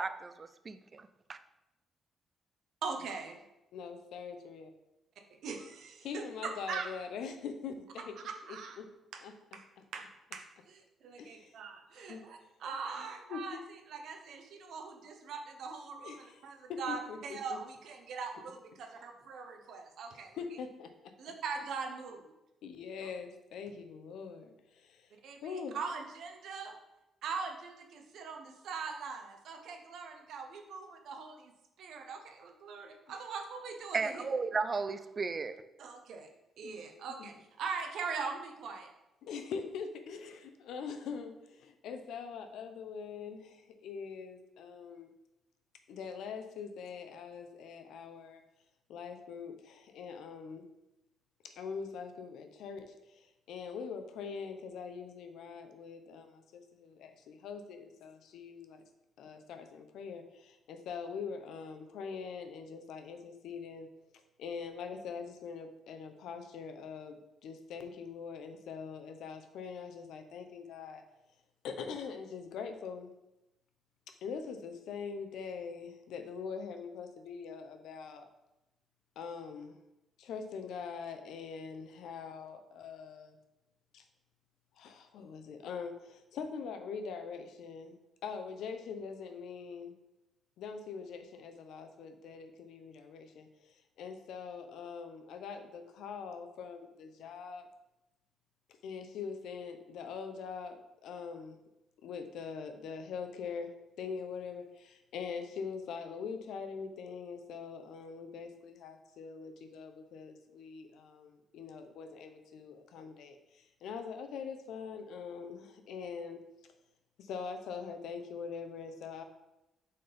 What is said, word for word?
doctors were speaking. Okay. No surgery. Keeping my dog water. Thank you. Look at God. Oh, God. See, like I said, she the one who disrupted the whole room in the presence of God. Hell, we couldn't get out the room because of her prayer request. Okay. Look how God moved. Yes. Thank you, Lord. Amen. Our agenda, our agenda can sit on the sidelines. Okay, glory to God. We move with the Holy Spirit. Okay, well, glory. Otherwise, what we doing? And only the Holy Spirit. Okay. Yeah. Okay. All right, carry on. Be quiet. um, and so my other one is um that last Tuesday I was at our life group and um our women's life group at church. And we were praying because I usually ride with uh, my sister who actually hosts it. So she usually like, uh, starts in prayer. And so we were um, praying and just like interceding. And like I said, I just been in a, in a posture of just thank you, Lord. And so as I was praying, I was just like thanking God and just grateful. And this was the same day that the Lord had me post a video about um, trusting God and how... Uh, What was it? Um, something about redirection. Oh, rejection doesn't mean, don't see rejection as a loss, but that it could be redirection. And so um, I got the call from the job, and she was saying the old job um, with the, the healthcare thing or whatever. And she was like, well, we've tried everything, and so um, we basically have to let you go because we, um, you know, wasn't able to accommodate. And I was like, okay, that's fine. Um, and so I told her thank you, whatever. And so I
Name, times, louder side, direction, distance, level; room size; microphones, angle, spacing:
voice 1, 0.0-1.4 33.9-35.6, right 4 dB, 35° right, 0.4 m, -35 dB
voice 2, 2.8-3.4 5.4-6.9 8.2-8.8 9.1-9.2 9.5-9.6 9.9-10.0 10.3-20.4 21.2-22.3 25.2-26.7 27.2-31.5 31.8-34.2 35.8-36.3 36.6-38.9, right 5 dB, 75° right, 0.9 m, -41 dB
voice 3, 3.7-4.7 6.0-8.2 8.5-8.9 9.2-9.3 11.2-11.5 12.0-12.3 13.3-13.4 16.0-16.4 16.7-17.6 20.4-20.9 22.6-25.1 25.4-25.8 36.6-36.7 37.2-37.3 39.2-45.1 45.9-48.4 48.9-50.7 51.4-58.8 59.2-63.9 64.4-71.0 71.6-73.1 74.2-78.3 79.2-79.8 80.2-83.4 83.9-84.0 84.8-90.0 90.6-97.7 98.8-101.6 102.0-116.4 117.2-119.2, left 6 dB, 80° left, 0.7 m, -43 dB
7.5 x 4.2 x 3.5 m
cardioid pair, 90°, 0 cm